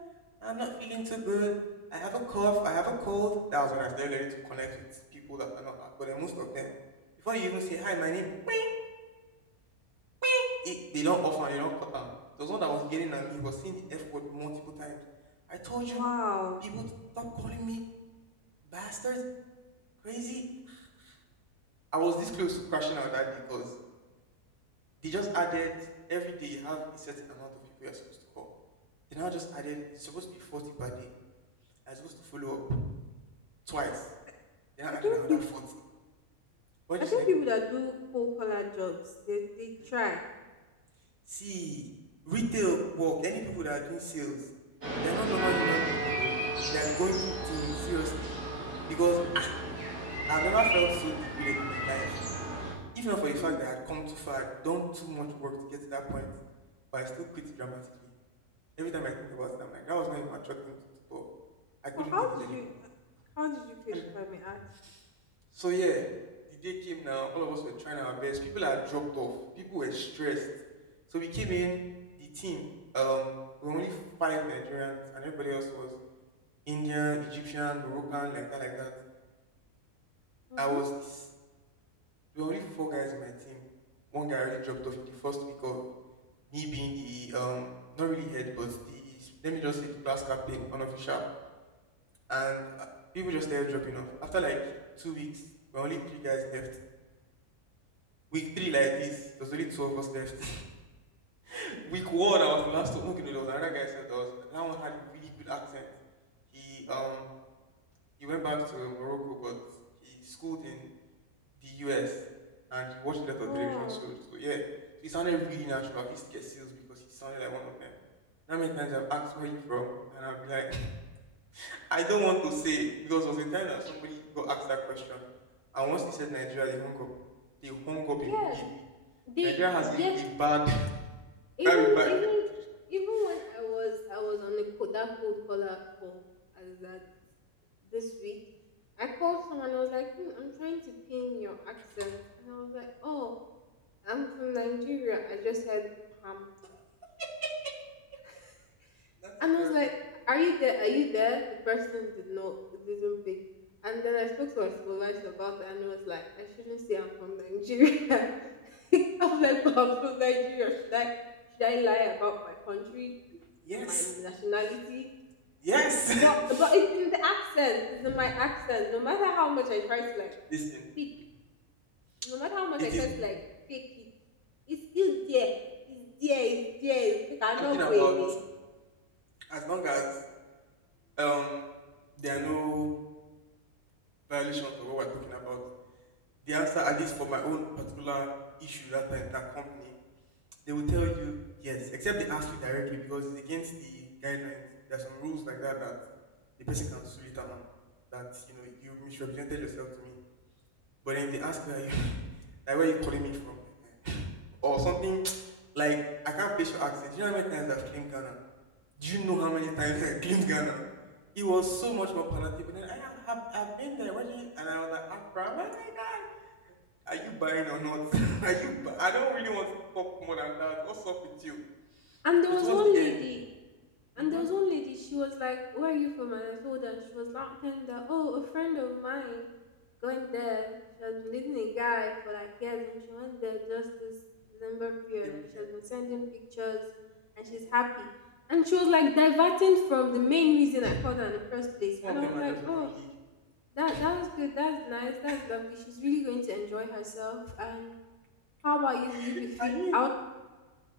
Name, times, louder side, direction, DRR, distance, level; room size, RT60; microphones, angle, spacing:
voice 1, 0.4-1.5 1.9-4.7 5.1-6.7 7.2-8.7 10.2-12.1 12.4-14.5 14.8-15.0 15.5-16.0 16.6-16.8 17.2-17.8 18.7-19.2 20.0-20.4 20.7-20.8 21.9-23.7 25.0-25.7 26.1-27.5 27.8-28.0 28.4-28.5 29.1-31.1 31.9-32.8 33.7-34.0 34.8-35.4 36.9-37.2 41.3-41.8 42.3-44.4 45.0-46.4 46.7-48.4 48.9-49.5 50.3-52.2 52.9-56.3 56.9-57.8 58.8-60.4 60.6-60.7 61.1-61.2 62.0-62.1 62.4-62.6 63.9-64.0 64.8-65.0 65.5-66.1 66.6-69.3 69.6-70.4 71.1-71.8 72.2-72.6 72.9-73.3 73.6-75.9 76.7-78.9 80.6-81.2 82.3-83.6 84.1-85.4 85.6-85.8 86.5-87.7 88.0-91.2 92.3-92.9 93.1-94.6 95.0-95.3 95.7-96.7 98.3-100.6 101.5-105.9 106.5-107.3 108.2-109.5 110.0-110.9 111.6-112.1 112.7-114.6 115.0-116.7 117.1-117.9 118.5-120.9 121.5-125.2 125.7-127.1 127.6-128.6 129.4-130.9 131.6-132.1 147.2-147.7 149.2-149.3 149.6-149.7 163.7-164.1 165.6-166.3 170.5-170.8 172.8-173.0 177.6-178.1 179.5-180.1 181.2-181.6 182.2-182.9 184.3-185.6 186.5-188.3 188.6-189.9 190.7-191.3 191.6-195.9 196.7-197.6 198.1-200.1 201.1-202.2 202.7-203.6 203.8-204.3 204.6-205.4 205.7-206.0 206.2-208.3 209.0-210.8 211.3-216.2 217.1-221.6 222.6-223.2 224.2-224.4 235.2-235.6 237.5-237.7 240.8-241.0 242.0-243.1 243.9-244.0 245.3-245.5 249.2-250.1, right 2 dB, 40° right, 1 dB, 1.6 m, -33 dB
voice 2, 15.9-16.6 34.9-35.4 37.1-39.0 39.3-40.2 53.4-53.6 62.0-62.7 63.4-64.6 80.5-80.8 113.5-114.1 128.3-128.6 129.4-129.6 130.0-130.2 131.6-132.4 132.9-136.2 136.6-137.0 137.9-138.4 139.0-140.8 141.1-143.3 144.0-145.8 146.2-146.5 148.2-148.5 149.4-149.9 150.3-151.4 151.7-153.4 153.8-158.3 158.7-161.1 161.6-163.1 163.8-165.1 166.2-170.3 171.0-171.1 172.3-173.4 173.7-174.0 174.7-175.5 175.9-178.3 222.2-223.4 224.2-229.5 230.0-230.7 231.0-234.1 234.5-236.2 236.6-236.8 237.4-238.1 238.5-242.9 243.8-248.0 248.6-250.1, left 5 dB, 55° left, 4 dB, 0.6 m, -30 dB
sound 1, 44.8-52.7, right 2 dB, 85° right, 3.7 m, -33 dB
10.5 x 8.8 x 4.3 m, 1.2 s
omnidirectional pair, 1.6 m